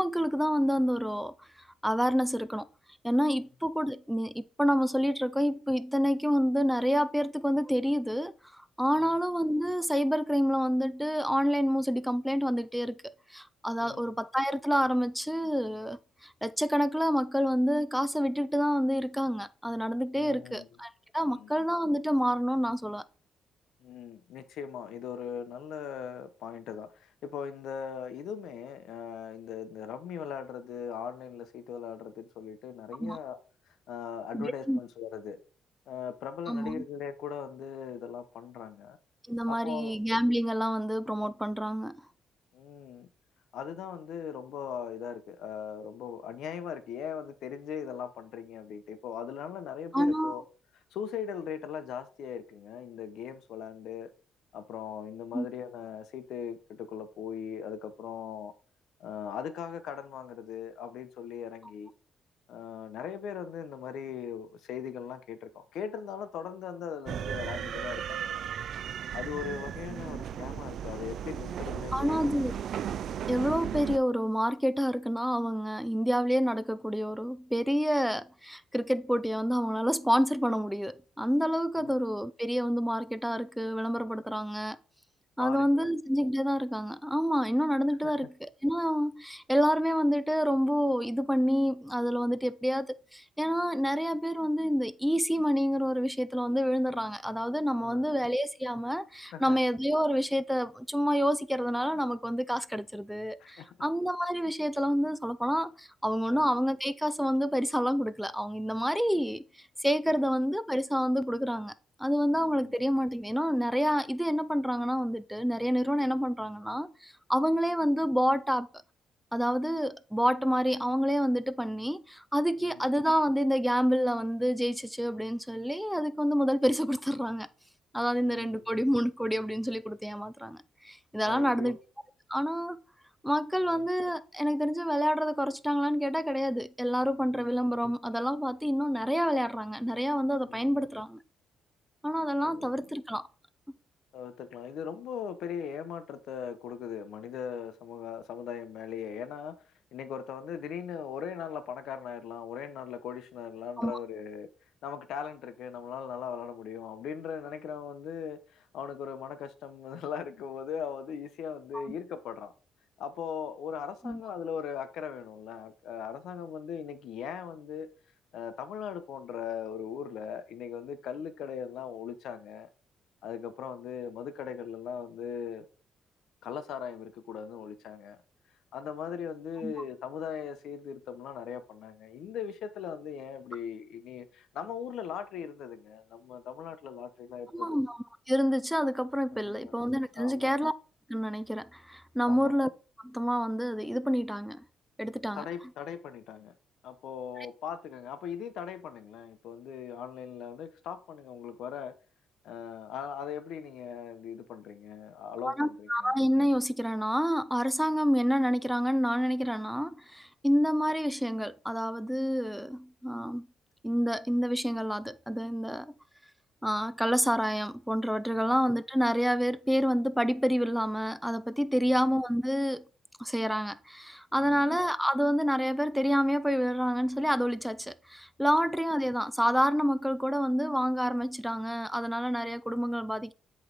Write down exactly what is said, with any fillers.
மக்களுக்கு தான் வந்து அந்த ஒரு அவேர்னஸ் இருக்கணும். ஏன்னா, இப்ப கூட நி இப்ப நம்ம சொல்லிட்டு இருக்கோம். இப்ப இத்தனைக்கும் வந்து நெறையா பேர்த்துக்கு வந்து தெரியுது. ஆனாலும் வந்து சைபர் கிரைம்ல வந்துட்டு ஆன்லைன் மோசடி கம்ப்ளைண்ட் வந்துகிட்டே இருக்கு. அதா ஒரு பத்தாயிரத்துல ஆரம்பிச்சு லட்சக்கணக்குல மக்கள் வந்து காச விட்டுட்டு தான் வந்து இருக்காங்க. அது நடந்துகிட்டே இருக்கு. ம். ஏன்னு கேட்டா மக்கள் ம். தான் வந்துட்டு மாறணும்னு நான் சொல்லுவேன். ம். நிச்சயமா. இது ஒரு நல்ல பாயிண்ட்டு தான். இப்போ இந்த இதுவுமே அ இந்த இந்த ரம்மி விளையாடுறது, ஆன்லைன்ல சீட்டு விளையாடுறதுன்னு சொல்லிட்டு நெறைய ஆமா. அ பெட்டிங். அட்வர்டைஸ்மென்ட்ஸ் வருது. அ பிரபல ஆமா. நடிகர்களே கூட வந்து இதெல்லாம் பண்றாங்க. இந்த அப்போ மாரி கேம்பிளிங் எல்லாம் வந்து புரமோட் பண்றாங்க. ம். அதுதான் வந்து ரொம்ப இதா இருக்கு. அ ரொம்ப அநியாயமா இருக்கு. ஏன் வந்து தெரிஞ்சே இதெல்லாம் பண்றீங்க அப்டின்ட்டு. இப்போ அதனால நெறைய பேர் ஆனா இப்போ சூசைடல் ரேட் எல்லாம் ஜாஸ்தியா இருக்குங்க. இந்த கேம்ஸ் விளையாண்டு, அப்புறம் இந்த ம். மாதிரியான சீட்டு கட்டுக்குள்ள போயி, அதுக்கப்புறம் அ அதுக்காக கடன் வாங்குறது அப்டின்னு சொல்லி இறங்கி, அ நெறைய பேர் வந்து இந்த மாரி செய்திகள்லாம் கேட்டுருக்கோம். கேட்டிருந்தாலும் தொடர்ந்து வந்து அதுல வந்து விளையாண்டுட்டு தான் இருக்காங்க. அது ஒரு வகையான ஒரு ஸ்கேமா இருக்கு. அத எப்டி நீங்க அத ஆனா நினைக்கிறீங்க? அது எவ்வளோ பெரிய ஒரு மார்க்கெட்டா இருக்குன்னா, அவங்க இந்தியாவிலேயே நடக்கக்கூடிய ஒரு பெரிய கிரிக்கெட் போட்டிய வந்து அவங்களால ஸ்பான்சர் பண்ண முடியுது. அந்த அளவுக்கு அது ஒரு ம். பெரிய வந்து மார்க்கெட்டா இருக்கு. விளம்பரப்படுத்துறாங்க. அத வந்து பாருங்களேன். செஞ்சுக்கிட்டே தான் இருக்காங்க. ஆமா, இன்னும் நடந்துகிட்டு தான் இருக்கு. ஏன்னா, எல்லாருமே வந்துட்டு ரொம்ப இது பண்ணி அதில வந்துட்டு எப்படியாவது ஏன்னா நெறைய பேர் வந்து இந்த ஈஸி மணிங்கிற ஒரு விஷயத்தில வந்து விழுந்துடுறாங்க. அதாவது நம்ம வந்து ம். வேலையே செய்யாம, நம்ம எதையோ ஒரு விஷயத்த சும்மா யோசிக்கிறதுனால நமக்கு வந்து காசு கிடைச்சிருது. அந்த மாரி விஷயத்தில வந்து சொல்லப்போனா, அவங்க ஒண்ணும் ம். அவங்க கை காச வந்து பரிசாலாம் குடுக்கல. அவங்க இந்த மாரி சேர்க்கிறத வந்து பரிசா வந்து குடுக்குறாங்க. அது வந்து அவங்களுக்கு தெரிய மாட்டேங்குது. ஏன்னா நெறையா இது என்ன பண்றாங்கன்னா வந்துட்டு, நெறைய நிறுவனம் என்ன பண்றாங்கன்னா, அவங்களே வந்து பாட் ஆப் அதாவது பாட் மாரி அவங்களே வந்துட்டு பண்ணி, அதுக்கே ம். அதுதான் வந்து இந்த கேம்பிள்ல வந்து ஜெயிச்சுச்சு அப்படின்னு சொல்லி, அதுக்கு வந்து முதல் பரிசு குடுத்துடுறாங்க. அதாவது இந்த ம். ரெண்டு கோடி மூணு கோடி அப்படின்னு சொல்லி குடுத்து ஏமாத்துறாங்க. இதெல்லாம் ஐயோ! நடந்துகிட்டே தான் இருக்கு. ஆனா, மக்கள் ம். வந்து எனக்கு தெரிஞ்சு விளையாடுறத குறைச்சுட்டாங்களான்னு கேட்டா கிடையாது. எல்லாரும் பண்ற விளம்பரம் அதெல்லாம் பார்த்து இன்னும் நெறையா விளையாடுறாங்க. நெறையா வந்து அத ம். பயன்படுத்துறாங்க. ஆனா, அதெல்லாம் ம். தவிர்த்திருக்கலாம். தவிர்த்துக்கலாம். இது ரொம்ப பெரிய ஏமாற்றத்த குடுக்குது. மனித சமூக சமுதாயம் மேலேயே. ஏன்னா, இன்னைக்கு ஒருத்தன் வந்து திடீர்னு ஒரே நாள்ல பணக்காரன் ஆயிரலாம். ஒரே நாள்ல கோடீஸ்வரன் ஆயிரலான்ற ஆமா. ஒரு நமக்கு டேலண்ட் இருக்கு. நம்மளால நல்லா விளையாட முடியும். அப்படின்ற நினைக்கிறவன் வந்து அவனுக்கு ஒரு மன கஷ்டம் இதெல்லாம் இருக்கும்போது, அவன் வந்து ஈஸியா வந்து ஈர்க்கப்படுறான். அப்போ ஒரு அரசாங்கம் அதுல ஒரு அக்கறை வேணும்ல. அ அரசாங்கம் வந்து இன்னைக்கு ஏன் வந்து அ தமிழ்நாடு போன்ற ஒரு ஊர்ல இன்னைக்கு வந்து கள்ளுக்கடையெல்லாம் ஒழிச்சாங்க. அதுக்கப்புறம் வந்து மதுக்கடைகள்லாம் வந்து கள்ளசாராயம் இருக்கக்கூடாதுன்னு ஒழிச்சாங்க. அந்த மாதிரி வந்து ஆமா. சமுதாய சீர்திருத்தம்லாம் நெறைய பண்ணாங்க. இந்த விஷயத்துல வந்து ஏன் இப்படி இனி நம்ம ஊர்ல லாட்டரி இருந்ததுங்க. நம்ம தமிழ்நாட்டுல லாட்டரிலாம் இருந்தது. ஆமாமாமா. இருந்துச்சு. அதுக்கப்புறம் இப்ப இல்ல. இப்ப வந்து எனக்கு தெரிஞ்சு ஆமா, கேரளா இருக்குன்னு நெனைக்கிறேன். நம்ம ஆமா. ஊர்ல மொத்தமா வந்து அது இது பண்ணிட்டாங்க. எடுத்துட்டாங்க. தடை தடை பண்ணிட்டாங்க. அப்போ பாத்துக்கங்க. அப்ப இதையும் தடை பண்ணுங்களேன். இப்போ வந்து ஆன்லைன்ல வந்து ஸ்டாப் பண்ணுங்க. உங்களுக்கு வர அ அத எப்படி நீங்க இது பண்றீங்க? அலோவ் ஆனா, பண்றீங்க? நான் என்ன யோசிக்கிறேன்னா, அரசாங்கம் என்ன நெனைக்கிறாங்கன்னு நான் நெனைக்கிறேன்னா, இந்த மாரி விஷயங்கள், அதாவது அ இந்த இந்த விஷயங்கள்லாம் அது அது இந்த அ கள்ளசாராயம் போன்றவற்றுகள்லாம் வந்துட்டு நெறையா பேர் பேர் வந்து படிப்பறிவு இல்லாம, அத பத்தி தெரியாம ம், வந்து செய்றாங்க. அதனால ம், அது வந்து நெறைய பேர் தெரியாமயே போய் விழுறாங்கன்னு சொல்லி அத ஒழிச்சாச்சு. லாட்டரியும் ம். அதேதான். சாதாரண மக்கள் கூட வந்து வாங்க ஆரம்பிச்சுட்டாங்க. அதனால நெறைய குடும்பங்கள் பாதிக்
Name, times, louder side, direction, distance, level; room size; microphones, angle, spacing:
voice 1, 0.0-1.3 1.8-2.7 3.0-23.0 33.0-33.2 34.3-34.8 36.5-36.8 39.3-42.0 49.9-50.4 55.3-55.5 71.9-72.6 73.3-84.8 85.4-109.4 109.8-111.7 112.0-118.7 119.3-127.5 127.9-130.6 130.8-131.8 132.3-132.8 133.2-141.2 142.0-143.3 153.8-154.0 161.7-161.8 164.0-164.2 179.6-179.7 187.5-188.0 188.3-190.7 191.1-192.7 193.0-194.6 195.0-195.4 205.4-213.5 213.8-215.9 216.6-222.8 223.2-233.3, equal, ahead, 0.4 m, -28 dB
voice 2, 13.8-14.1 20.1-20.7 21.2-21.5 23.8-33.4 33.9-35.4 35.9-39.0 39.5-40.0 42.5-43.1 43.5-50.4 50.9-54.1 54.5-58.5 59.0-61.9 62.5-68.4 69.1-72.3 81.7-82.1 85.4-85.9 88.0-88.1 97.8-98.2 99.3-99.6 103.4-103.7 106.3-106.4 112.3-112.7 122.6-122.7 128.1-128.7 131.2-131.7 133.6-133.8 140.4-140.8 142.4-142.7 144.1-149.5 149.9-154.5 154.8-162.5 163.0-167.9 168.3-172.7 173.2-175.7 176.4-178.2 178.7-187.8 189.3-189.7 190.2-190.5 192.2-192.6 195.3-196.5 196.8-201.9 202.4-206.1 218.3-218.5 221.8-221.9 224.3-224.7, left 8 dB, 80° left, 0.7 m, -39 dB
sound 1, 67.1-74.0, right 9 dB, 65° right, 0.3 m, -36 dB
7.9 x 3.1 x 3.9 m
cardioid pair, 90°, 0 cm